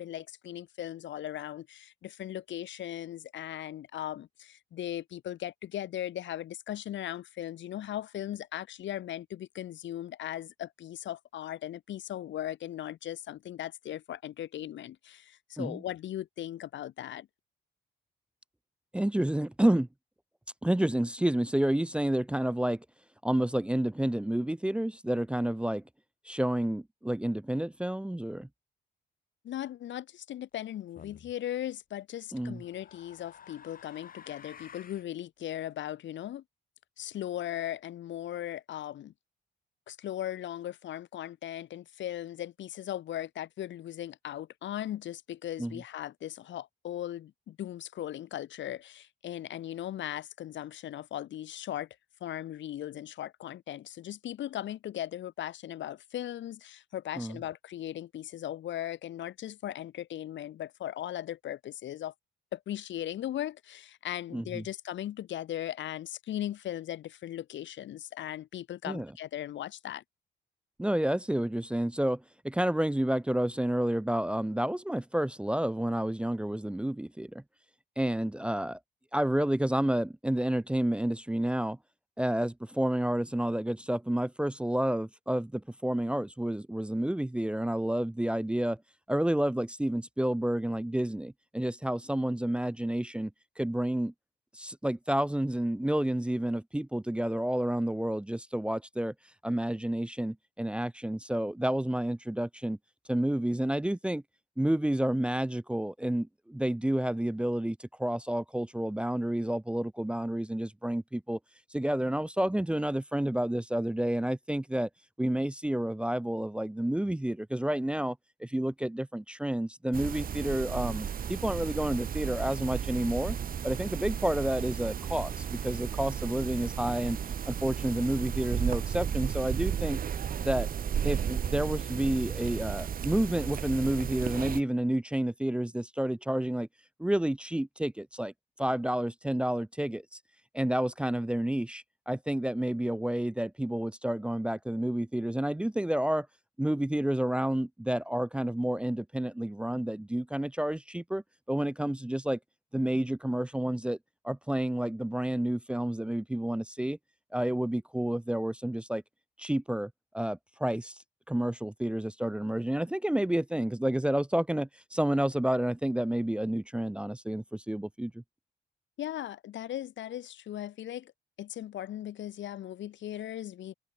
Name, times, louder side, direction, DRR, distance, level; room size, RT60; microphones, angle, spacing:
voice 1, 0.0-17.3 29.4-36.4 37.0-39.1 39.9-51.9 52.2-62.1 62.5-70.0 169.0-171.1 171.4-173.7, left 12 dB, 80° left, 1.6 m, -38 dB
voice 2, 18.9-19.9 20.6-22.8 23.2-25.8 26.3-28.5 32.3-32.6 45.6-45.8 57.2-57.4 64.3-64.6 68.8-69.1 70.8-77.4 78.0-78.8 79.1-81.8 82.2-88.8 89.1-93.3 93.6-94.1 94.5-99.1 99.4-102.8 103.1-104.2 104.6-111.4 111.7-114.9 115.2-118.2 118.4-123.4 123.6-127.2 127.5-130.0 130.4-130.7 131.0-136.7 137.0-138.3 138.6-140.0 140.5-146.3 146.6-151.2 151.5-152.4 152.7-154.0 154.2-157.0 157.3-159.0 159.4-161.0 161.3-168.2, right 1 dB, 5° right, 0.7 m, -30 dB
sound 1, 31.0-31.3 32.3-35.1, left 8 dB, 50° left, 5.2 m, -52 dB
sound 2, 119.9-134.6, right 8 dB, 50° right, 2.0 m, -34 dB
open air
wide cardioid pair, 155°, 19 cm